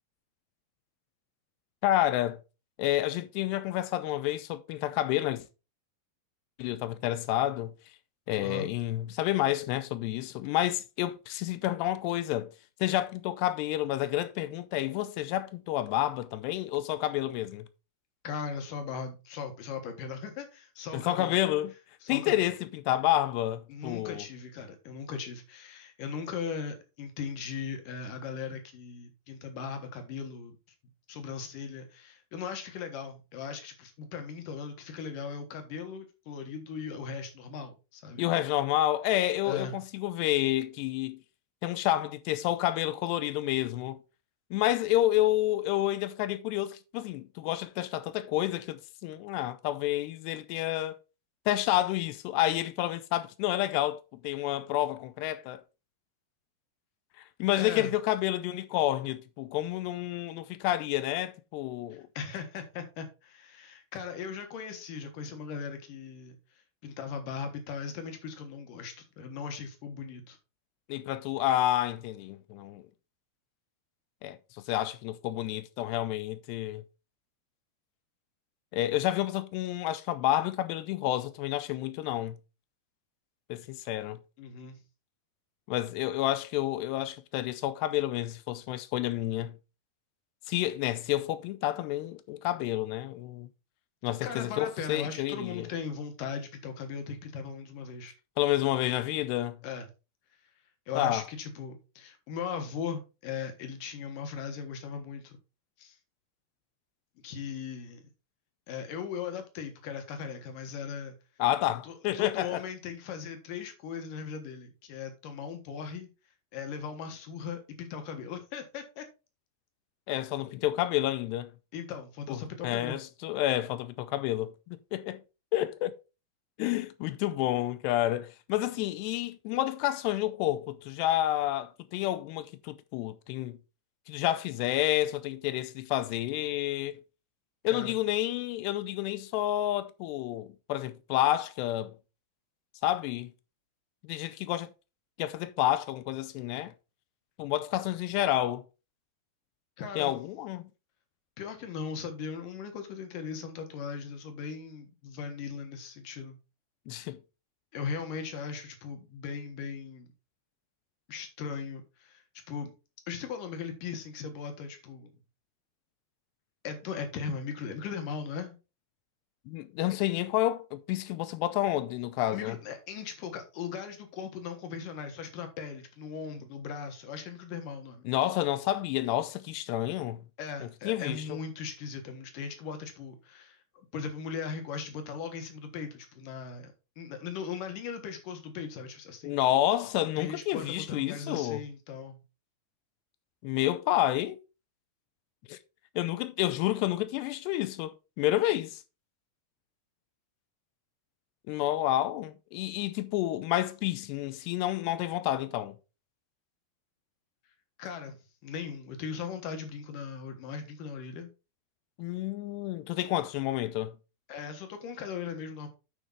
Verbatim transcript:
Cara, é, a gente tinha já conversado uma vez sobre pintar cabelo, né? Eu estava interessado, é, Aham. em saber mais, né, sobre isso. Mas eu preciso te perguntar uma coisa. Você já pintou cabelo, mas a grande pergunta é: e você já pintou a barba também? Ou só o cabelo mesmo? Cara, só a barra. Só, só, perdão. Só É o só o cabelo. cabelo? Só Tem o cabelo. interesse em pintar a barba? Nunca Tipo, tive, cara. Eu nunca tive. Eu nunca entendi é, a galera que pinta barba, cabelo, sobrancelha. Eu não acho que fica legal. Eu acho que, tipo, pra mim, pelo menos, o que fica legal é o cabelo colorido e o resto normal, e sabe? o resto normal? É, eu, eu É. consigo ver que tem um charme de ter só o cabelo colorido mesmo. Mas eu, eu, eu ainda ficaria curioso que, tipo assim, tu gosta de testar tanta coisa que eu disse assim, ah, talvez ele tenha testado isso. Aí ele pelo menos sabe que não é legal, tipo, tem uma prova concreta. Imagina que ele tem É. o cabelo de unicórnio, tipo, como não, não ficaria, né? Tipo, Cara, eu já conheci, já conheci uma galera que pintava barba e tal. É exatamente por isso que eu não gosto. Eu não achei que ficou bonito. e pra tu. Ah, entendi. Não, é, se você acha que não ficou bonito, então realmente. É, eu já vi uma pessoa com, acho que uma barba e o cabelo de rosa, eu também não achei muito, não, pra ser sincero. Uhum. Mas eu, eu acho que eu, eu acho que eu pintaria só o cabelo mesmo, se fosse uma escolha minha. Se, né, se eu for pintar também o cabelo, né? Eu- Não é Cara, certeza que vale eu a pena. Eu sei acho que eu que todo mundo que iria. tem vontade de pintar o cabelo tem que pintar pelo menos uma vez. Pelo menos uma vez na vida. É. Eu acho que, Tá. tipo, o meu avô, é, ele tinha uma frase que eu gostava muito, que é, eu, eu adaptei, porque era ficar careca, mas era Ah, tá. to- todo homem tem que fazer três coisas na vida dele, que é tomar um porre, é, levar uma surra e pintar o cabelo. É, só não pintei o cabelo ainda. Então, falta só O pintar o cabelo. resto, é, falta pintar o cabelo. Muito bom, cara. Mas assim, e modificações no corpo? Tu já, tu tem alguma que tu, tipo, tem, que tu já fizesse ou tem interesse de fazer? Eu não Cara, digo nem, eu não digo nem só, tipo, por exemplo, plástica, sabe? Tem gente que gosta de fazer plástica, alguma coisa assim, né? Tipo, modificações em geral. Tu tem cara, alguma? pior que não, sabia? A única coisa que eu tenho interesse são tatuagens, eu sou bem vanilla nesse sentido. Eu realmente acho, tipo, bem, bem estranho. Tipo, eu sei qual é o nome, aquele piercing que você bota, tipo. É, não é termo, é micro, é microdermal, não é? Eu não sei nem qual é o o piso que você bota onde, no Micro, caso. é em, tipo, ca- lugares do corpo não convencionais, só tipo na pele, tipo no ombro, no braço. Eu acho que é microdermal o nome. Nossa, eu não sabia. Nossa, que estranho. É, Nunca tinha é, é visto. muito esquisito. É muito, tem gente que bota, tipo, por exemplo, mulher que gosta de botar logo em cima do peito, tipo, na, na, no- na linha do pescoço do peito, sabe? Tipo assim. Nossa, Tem nunca gente que tinha bota, bota visto lugares assim isso. e tal. Meu pai. Eu nunca, eu juro que eu nunca tinha visto isso. Primeira vez. No- Uau. E, e, tipo, mais piercing em si não, não tem vontade, então. Cara, nenhum. Eu tenho só vontade de brinco na, or- mais brinco na orelha. Hum, tu tem quantos no momento? É, só tô com um em cada orelha mesmo, não.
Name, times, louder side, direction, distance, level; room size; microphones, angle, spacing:
voice 1, 1.8-2.4 2.8-5.5 6.6-7.7 8.3-12.5 12.8-17.7 20.9-21.7 22.1-24.2 38.2-41.2 41.6-44.0 44.5-51.0 51.5-55.6 57.4-62.1 70.9-72.9 74.2-74.4 74.7-76.8 78.7-82.4 83.5-84.2 85.7-89.6 90.5-93.5 94.0-95.7 98.4-99.6 101.0-101.2 111.4-112.6 120.1-121.5 122.3-125.2 125.5-126.0 126.6-133.6 134.1-137.0 137.6-141.9 142.8-143.3 144.0-144.7 145.2-146.7 147.4-148.6 150.0-150.7 156.9-157.2 169.5-172.6 178.1-180.2 180.6-181.2 189.2-191.6 193.4-194.4 195.5-195.6 196.0-198.8 201.5-205.8 212.0-213.9, left 14 dB, 85° left, 2.9 m, -29 dB
voice 2, 8.4-8.7 18.2-21.4 22.0-22.5 23.7-30.6 31.1-38.2 39.4-39.8 57.6-57.9 62.2-66.4 66.8-70.4 84.4-84.8 94.2-98.1 99.6-99.9 100.9-105.4 105.8-106.0 107.2-108.0 108.7-111.1 111.8-116.1 116.5-119.1 121.7-123.0 137.7-137.9 149.8-150.2 151.4-156.4 157.7-160.1 161.1-162.7 163.1-165.1 166.6-168.6 172.3-178.1 180.4-183.6 183.9-189.4 190.2-192.2 207.8-211.3 214.3-215.7, left 6 dB, 60° left, 2.7 m, -38 dB
9.5 x 5.5 x 4.0 m
omnidirectional pair, 4.8 m